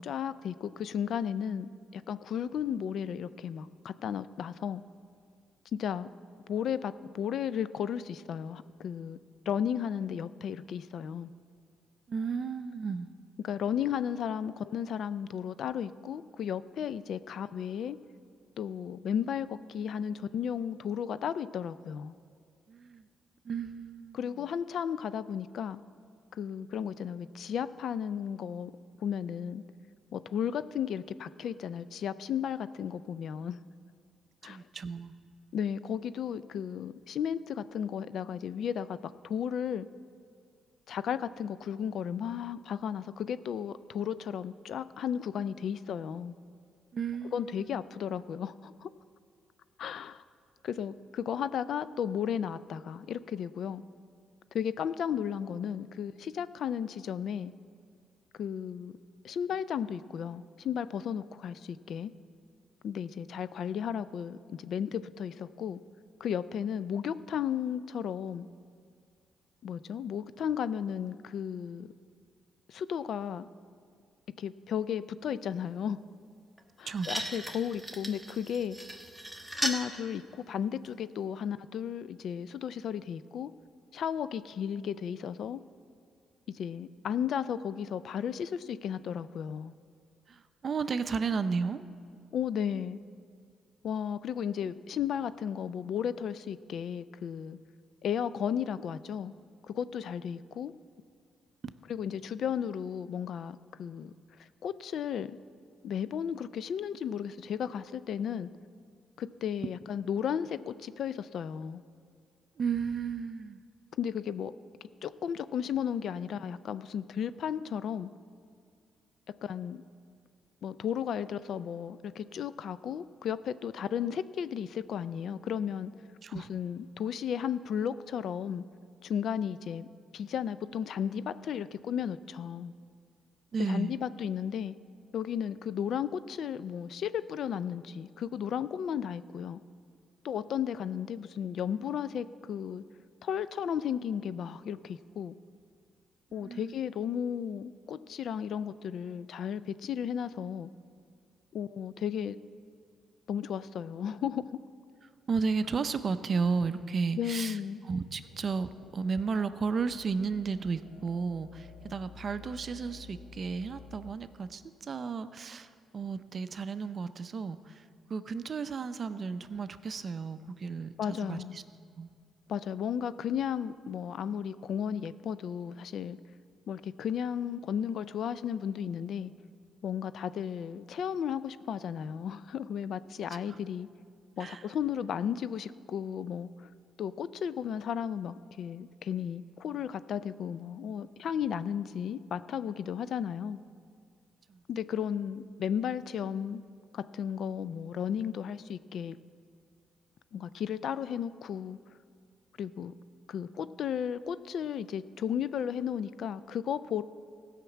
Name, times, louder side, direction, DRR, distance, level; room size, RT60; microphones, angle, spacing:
voice 1, 0.0-4.8 5.8-6.1 6.5-9.2 9.5-11.3 13.4-18.0 18.6-22.1 24.1-25.8 26.3-28.7 29.0-29.6 30.1-33.6 34.4-34.7 35.5-39.9 40.9-46.3 47.3-48.9 49.8-50.2 50.6-53.8 54.5-57.5 58.3-59.0 59.2-62.1 62.8-65.8 66.2-68.5 69.6-71.9 72.7-73.5 74.4-76.0 76.8-78.8 79.6-83.5 83.9-85.6 86.5-89.7 92.3-93.0 93.8-97.6 98.0-99.3 99.6-100.7 101.9-104.1 104.6-105.4 105.8-108.5 109.2-111.8 113.9-114.5 115.0-118.1 119.4-119.8 120.6-125.9 126.3-128.6 129.0-129.9 130.1-132.7 133.6-134.8 135.1-139.6 140.2-142.8 143.2-145.4 146.3-150.7 151.5-152.4 153.3-154.5 157.2-157.8 171.0-171.6 172.5-176.2 176.7-179.3 179.8-183.9 184.4-186.7 187.0-193.6 194.7-196.6 196.9-199.2 200.3-201.8 202.6-202.9 203.3-207.0, left 8 dB, 65° left, 15 dB, 0.3 m, -34 dB
voice 2, 12.1-13.1 22.7-23.1 23.4-24.4 34.4-35.1 46.9-47.7 76.9-77.1 90.3-91.9 112.6-113.6 126.2-126.5 133.5-134.0 146.3-146.7 155.3-171.6 172.0-172.1 183.5-183.6 184.4-184.6 194.5-194.6, right 5 dB, 45° right, 12 dB, 0.5 m, -34 dB
sound 1, 76.6-76.7 77.0-79.8 80.8-80.9, right 1 dB, ahead, 1.2 m, -36 dB
sound 2, 158.2-164.1, left 6 dB, 85° left, 1.5 m, -52 dB
15.0 x 5.9 x 7.2 m, 2.2 s
cardioid pair, 90°, 0 cm